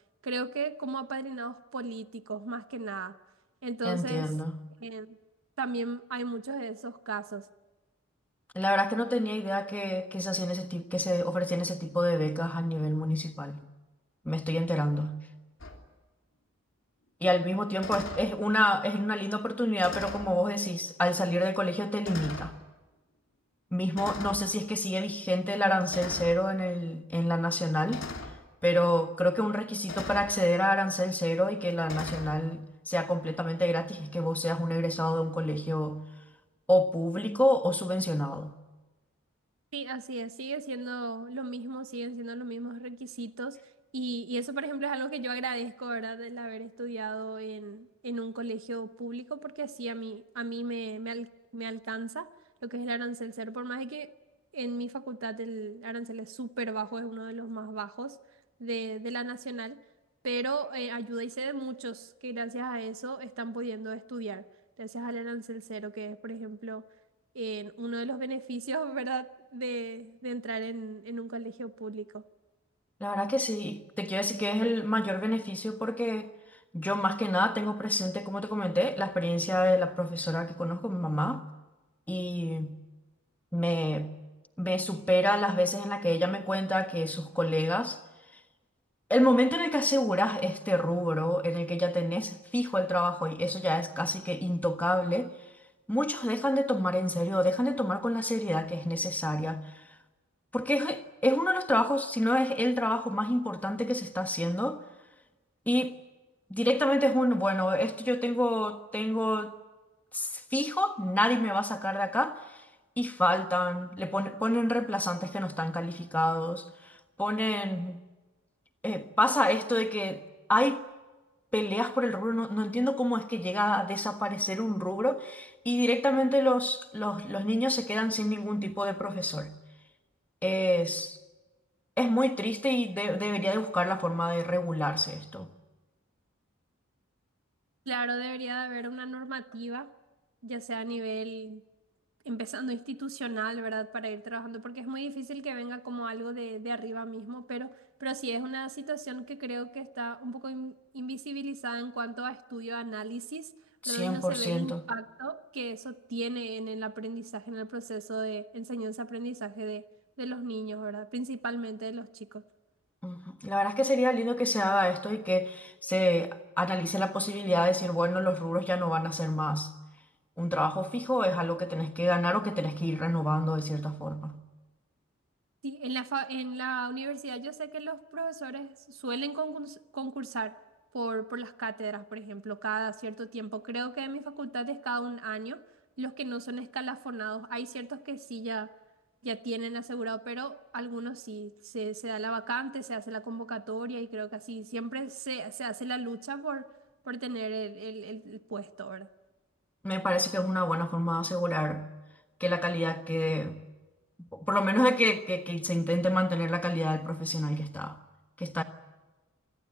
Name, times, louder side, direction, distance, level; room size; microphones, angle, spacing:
voice 1, 0.2-3.2 3.6-4.3 4.8-5.2 5.6-7.5 39.7-43.6 43.9-51.3 51.5-52.3 52.6-54.1 54.5-58.2 58.6-59.8 60.2-64.4 64.8-66.8 67.3-72.2 137.9-139.9 140.4-141.6 142.2-147.7 148.0-153.5 153.9-159.8 160.2-162.4 175.6-180.6 180.9-185.6 186.0-188.7 189.2-196.7 197.0-199.1, right 3 dB, 90° right, 1.0 m, -35 dB
voice 2, 3.8-4.6 8.5-13.7 14.2-15.2 17.2-22.5 23.7-28.0 28.6-36.0 36.7-38.6 73.0-76.3 76.7-81.4 82.1-82.8 83.5-84.1 84.6-88.0 89.1-95.3 95.9-99.6 100.5-104.8 105.7-105.9 106.5-109.5 110.1-112.6 113.0-116.9 117.2-118.0 118.8-120.2 120.5-120.8 121.5-129.5 130.4-131.2 132.0-135.5 153.8-154.8 163.0-169.7 170.4-174.4 199.8-201.8 202.4-203.6 204.3-208.0 208.4-208.6, left 1 dB, 10° left, 1.5 m, -28 dB
Office Chair Lever, 15.6-15.8 17.8-18.3 19.8-20.3 21.2-21.3 22.0-22.6 24.0-24.5 25.9-26.4 27.9-28.4 29.9-30.3 31.8-32.3, left 3 dB, 70° left, 3.1 m, -38 dB
27.5 x 20.5 x 8.9 m
head